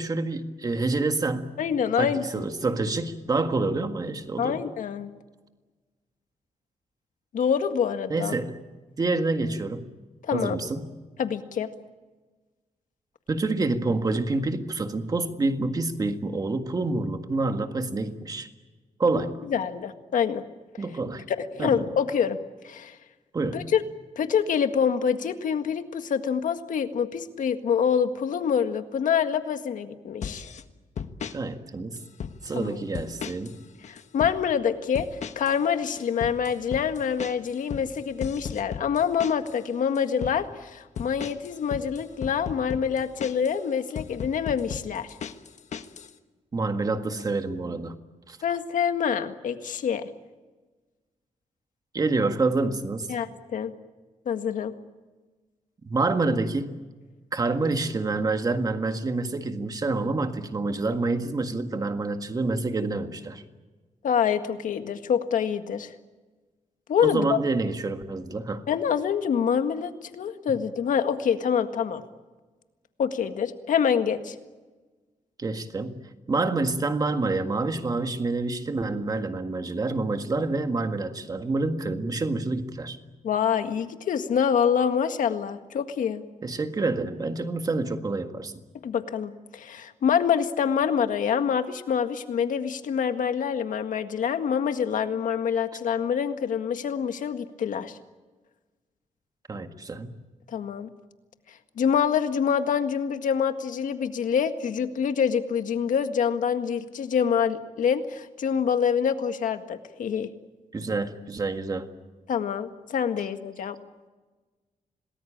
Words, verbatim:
şöyle bir e, hecelesen Aynen aynen. taktiksel, stratejik daha kolay oluyor ama işte o da Aynen. Doğru bu arada. Neyse. Diğerine geçiyorum. Hazır Tamam. mısın? Tabii ki. Ötürgeli pompacı Pimpirik Pusat'ın post bıyık mı pis bıyık mı oğlu Pulmurlu Pınar'la Pasin'e gitmiş. Kolay. Güzeldi. Aynen. Bu kolay. Hadi. Okuyorum. Buyurun. Pötür, Pötürgeli pompacı Pimpirik Pusat'ın post bıyık mı pis bıyık mı oğlu Pulmurlu Pınar'la Pasin'e gitmiş. Gayet temiz. Sıradaki gelsin. Marmara'daki Karmarişli mermerciler mermerciliği meslek edinmişler ama Mamak'taki mamacılar manyetizmacılıkla marmelatçılığı meslek edinememişler. Marmelat da severim bu arada. Ben sevmem. Ekşi. Geliyor. Hazır mısınız? Gelsin. Hazırım. Marmara'daki Karmarişli mermerciler mermerciliği meslek edinmişler ama Mamak'taki mamacılar manyetizmacılıkla marmelatçılığı meslek edinememişler. Gayet çok iyidir. Çok da iyidir. Bu O arada zaman diğerine geçiyorum hızlı. Heh. ben az önce marmelatçılar da dedim. Ha, okey tamam tamam. Okeydir. Hemen geç. Geçtim. Marmaris'ten Marmara'ya maviş maviş menevişli mermerle mermerciler, mamacılar ve marmelatçılar mırın kırın mışıl mışıl gittiler. Vay iyi gidiyorsun ha. Vallahi maşallah. Çok iyi. Teşekkür ederim. Bence bunu sen de çok kolay yaparsın. Hadi bakalım. Marmaris'ten Marmara'ya maviş maviş menevişli mermerlerle mermerciler, mamacılar ve marmelatçılar mırın kırın mışıl mışıl gittiler. Gayet güzel. Tamam. Cumaları cumadan cümbür cemaat cicili bicili, cücüklü cacıklı cingöz candan ciltçi Cemal'in cumbalı evine koşardık. Güzel, güzel, güzel. Tamam. Sendeyiz hocam.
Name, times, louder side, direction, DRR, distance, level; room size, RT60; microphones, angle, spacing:
voice 1, 0.0-1.5 2.0-4.6 8.1-8.5 9.0-9.9 10.3-10.9 13.3-18.5 19.0-19.4 20.8-21.2 21.6-21.8 23.3-23.7 31.3-32.0 32.4-33.6 46.5-48.0 48.3-48.4 51.9-53.1 55.8-56.8 57.3-63.4 67.0-68.6 75.4-76.0 76.3-83.0 86.4-88.5 99.5-100.2 110.7-111.9, right 3 dB, 30° right, 7 dB, 1.8 m, -27 dB
voice 2, 1.6-2.5 4.4-5.1 7.3-8.3 10.2-10.6 11.2-11.7 19.1-20.4 21.3-22.4 22.6-23.0 23.5-23.8 24.2-30.5 32.5-32.8 33.9-45.2 48.4-50.1 53.1-53.7 54.3-54.7 64.0-65.9 66.9-67.4 68.7-72.0 73.0-74.4 83.2-86.2 88.8-98.0 100.5-100.9 101.8-110.3 112.3-113.8, left 7 dB, 80° left, 8 dB, 1.8 m, -26 dB
sound 1, 30.2-30.6 31.0-31.4 32.0-32.6 32.9-33.6 33.8-34.4 34.9-35.6 35.8-39.6 39.9-40.4 41.0-43.6 43.9-46.1, left 7 dB, 60° left, 1.4 m, -36 dB
27.0 x 20.0 x 8.7 m, 1.3 s
wide cardioid pair, 175°, 13 cm